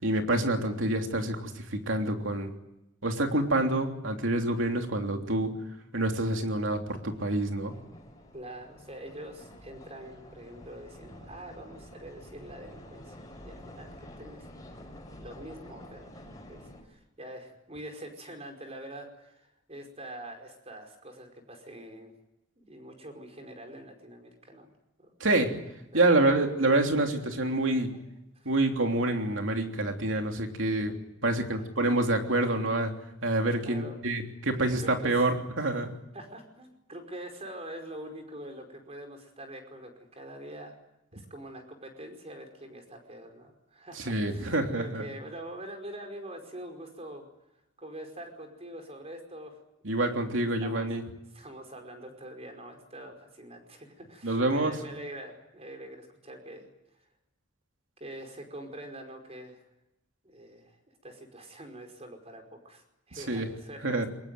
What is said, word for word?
Y me parece una tontería estarse justificando con, o estar culpando a anteriores gobiernos cuando tú no estás haciendo nada por tu país, ¿no? La, o sea, ellos entran, por ejemplo, diciendo, ah, vamos a reducir la delincuencia. Y al final, ¿qué tenés? Lo mismo, pero pues, ya es muy decepcionante, la verdad, esta, estas cosas que pasan y mucho, muy general en Latinoamérica, ¿no? Sí, ya la verdad, la verdad es una situación muy, muy común en América Latina, no sé qué, parece que nos ponemos de acuerdo, ¿no? A, a ver quién, Claro, qué, qué país está creo que peor. creo que eso es lo único en lo que podemos estar de acuerdo, que cada día es como una competencia a ver quién está peor, ¿no? Sí. Porque, bueno, bueno, mira, amigo, ha sido un gusto conversar contigo sobre esto. Igual contigo, Estamos, Giovanni. estamos hablando todo el día, ¿no? Está fascinante. Nos Me, me vemos. alegra, me alegra escuchar que, que se comprenda, ¿no? Que eh, esta situación no es solo para pocos. Igual, Sí. suerte.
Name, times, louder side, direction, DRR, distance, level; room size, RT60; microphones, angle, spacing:
voice 1, 0.0-2.5 3.0-5.5 5.9-7.7 25.2-25.6 25.9-27.9 28.4-30.9 31.2-32.9 33.2-35.9 44.0-45.0 49.8-51.0 54.2-54.8 63.1-63.5 63.8-64.1, right 2 dB, 75° right, 4 dB, 3.2 m, -27 dB
sound 1, 6.9-16.8, left 1 dB, 20° left, 5.3 m, -49 dB
voice 2, 8.3-13.2 13.4-14.8 15.2-16.1 16.5-22.1 22.6-24.7 25.0-25.1 25.9-26.3 28.3-28.5 31.3-31.6 33.6-34.0 34.8-35.1 36.1-40.7 41.1-47.2 47.8-49.6 49.8-50.2 50.6-51.0 51.3-56.7 57.0-57.1 58.0-59.6 60.2-64.1, right 1 dB, 30° right, 5 dB, 5.0 m, -45 dB
23.0 x 20.0 x 9.3 m, 0.89 s
head